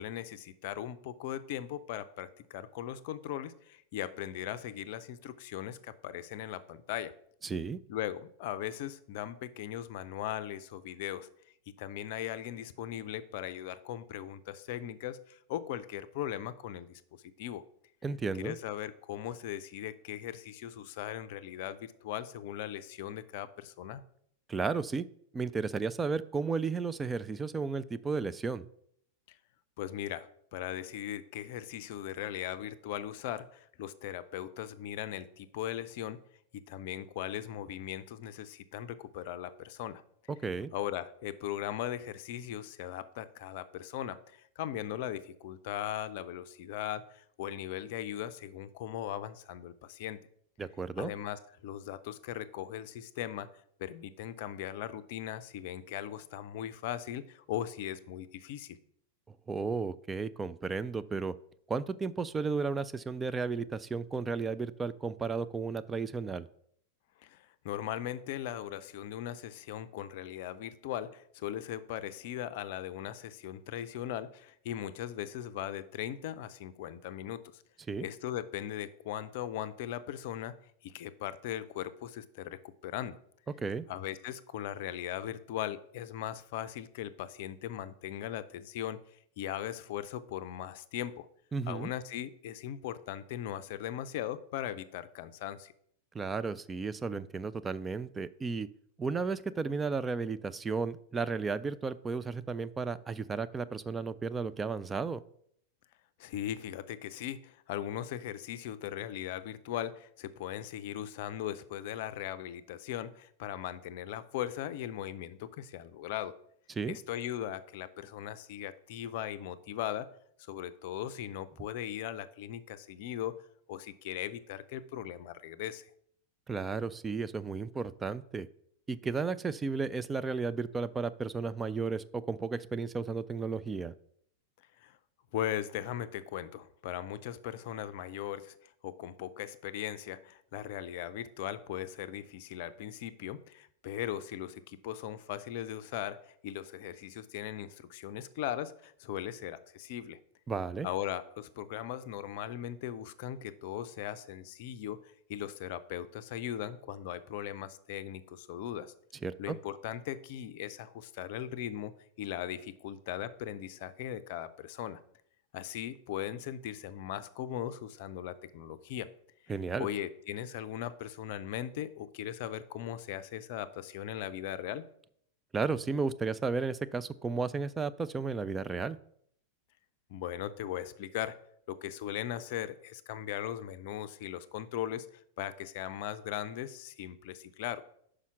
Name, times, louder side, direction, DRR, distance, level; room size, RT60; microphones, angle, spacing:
voice 1, 0.0-7.1 7.9-11.3 11.7-17.0 17.4-17.6 18.4-24.0 29.3-29.4 29.8-36.2 36.5-40.0 40.7-50.2 51.0-53.5 53.8-58.8 67.2-77.6 78.0-80.5 80.8-83.2 83.9-89.0 89.4-91.3 91.7-95.7 106.2-116.3 116.9-120.1 120.4-123.4 123.7-125.9 134.8-135.0 135.3-146.2 146.4-150.2 150.8-158.9 159.4-165.0 165.5-169.1 169.8-174.8 180.1-181.3 181.7-185.1 185.4-187.8, left 11 dB, 50° left, 13 dB, 0.5 m, -39 dB
voice 2, 7.4-7.8 18.0-18.6 24.5-25.1 25.3-28.6 40.4-40.7 50.6-51.1 59.3-61.3 61.7-66.5 77.9-78.1 83.6-83.9 91.5-91.9 96.1-98.7 99.0-105.2 116.7-117.0 126.5-128.5 128.9-133.9 150.5-150.9 159.2-159.6 169.5-169.9 175.5-179.0, right 4 dB, 15° right, 13 dB, 0.3 m, -33 dB
5.6 x 5.0 x 6.0 m, 0.67 s
figure-of-eight pair, 90°, 0 cm